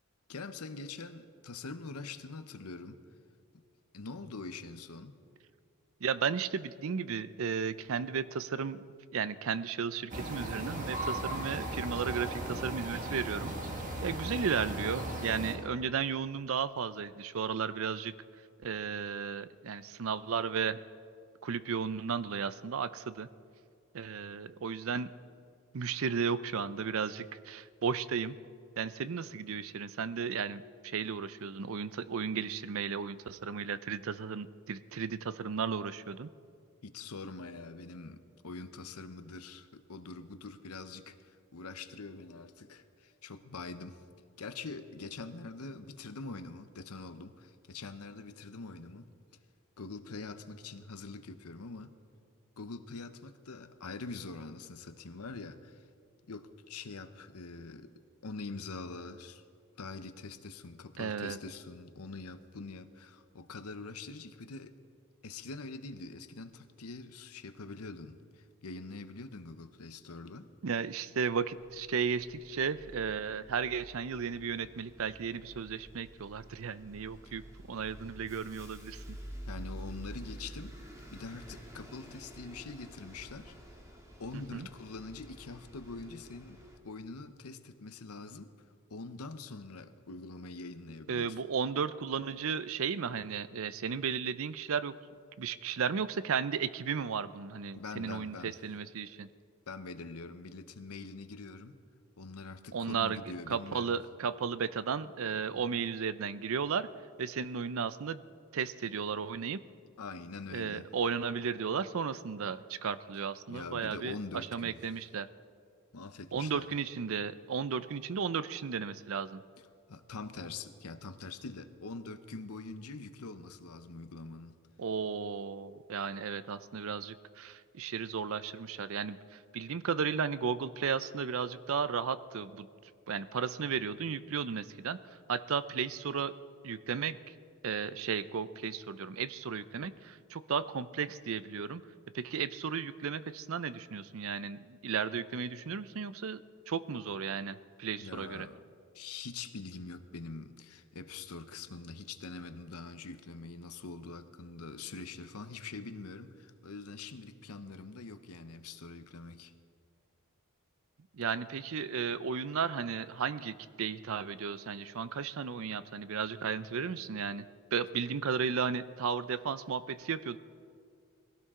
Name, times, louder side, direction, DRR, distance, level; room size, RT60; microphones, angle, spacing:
voice 1, 0.3-3.0 3.9-5.1 36.8-44.0 44.4-49.1 49.8-52.0 52.6-55.9 56.3-57.9 58.2-59.4 59.8-64.7 65.2-70.5 79.5-80.7 81.1-83.6 84.2-88.5 88.9-91.4 97.7-98.5 99.7-101.8 102.2-104.0 110.0-110.9 113.5-114.8 115.9-116.7 119.9-124.6 148.0-148.6 148.9-159.5, left 3 dB, 90° left, 10 dB, 0.8 m, -44 dB
voice 2, 6.0-13.5 14.0-18.1 18.6-20.8 21.4-23.3 23.9-25.1 25.7-28.3 28.8-36.3 61.0-61.4 70.6-77.4 77.7-79.2 84.3-84.7 91.1-95.0 95.4-99.3 102.7-103.2 103.5-106.9 107.2-108.2 108.5-109.6 110.5-114.2 114.5-115.3 116.3-119.4 124.8-132.7 133.1-136.3 136.6-137.3 137.6-141.8 142.1-148.5 161.1-167.5 167.7-170.4, right 6 dB, 65° right, 15 dB, 0.5 m, -34 dB
sound 1, 10.1-15.5, right 1 dB, 35° right, 1.8 m, -37 dB
Bus, 71.5-86.8, equal, 15° right, 1.7 m, -49 dB
21.5 x 16.5 x 3.7 m, 2.3 s
head